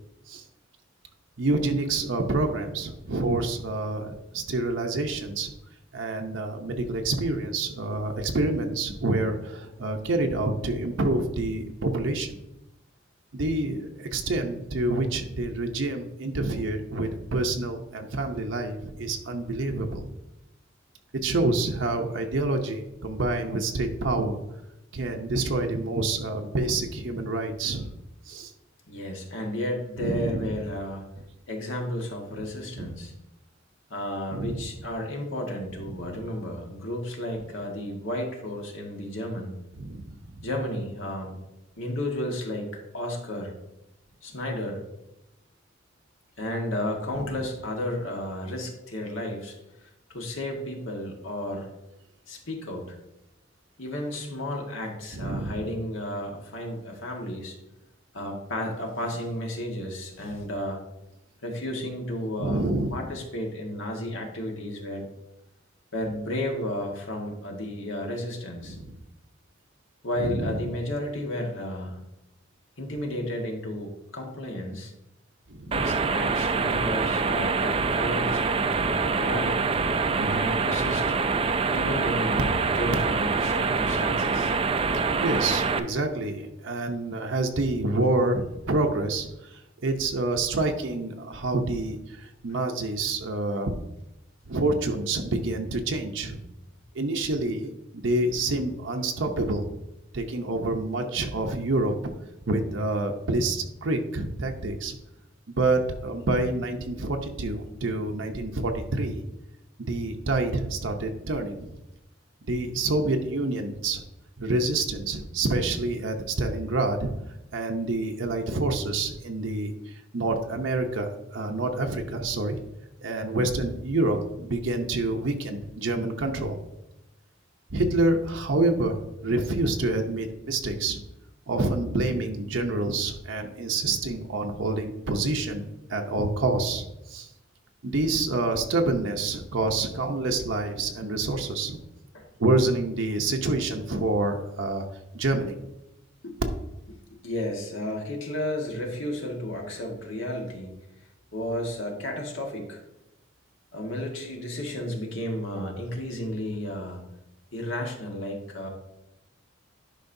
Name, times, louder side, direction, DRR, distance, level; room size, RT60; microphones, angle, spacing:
voice 1, 1.4-5.5 5.9-12.4 13.3-20.1 21.2-24.4 24.9-28.0 28.2-28.5 30.0-30.5 32.8-32.9 34.3-34.7 35.9-36.0 39.8-40.5 47.1-47.3 55.1-55.7 62.4-63.1 68.6-69.0 70.2-70.7 75.5-76.0 79.8-80.6 84.9-93.8 94.5-96.4 96.9-99.7 100.1-101.9 102.5-105.0 105.5-109.2 109.8-111.8 112.5-114.0 114.4-117.1 117.5-122.6 123.0-126.6 127.7-131.0 131.5-137.3 137.8-141.8 142.4-144.9 145.1-145.5, right 2 dB, 75° right, 4 dB, 0.7 m, -27 dB
voice 2, 28.9-31.0 31.5-33.1 33.9-39.5 40.4-41.4 41.8-43.5 44.2-44.8 46.4-49.6 50.1-51.7 52.3-52.9 53.8-57.6 58.1-60.8 61.4-62.6 62.9-65.1 65.9-68.8 70.0-72.0 72.8-74.9 75.7-79.8 80.3-81.1 81.7-84.5 142.1-142.3 146.2-146.3 147.2-150.7 151.3-152.8 153.7-157.0 157.5-158.7, left 1 dB, 80° left, 1 dB, 1.5 m, -33 dB
sound 1, 75.7-85.8, right 4 dB, 30° right, 0.4 m, -25 dB
10.5 x 5.0 x 2.7 m, 0.91 s
head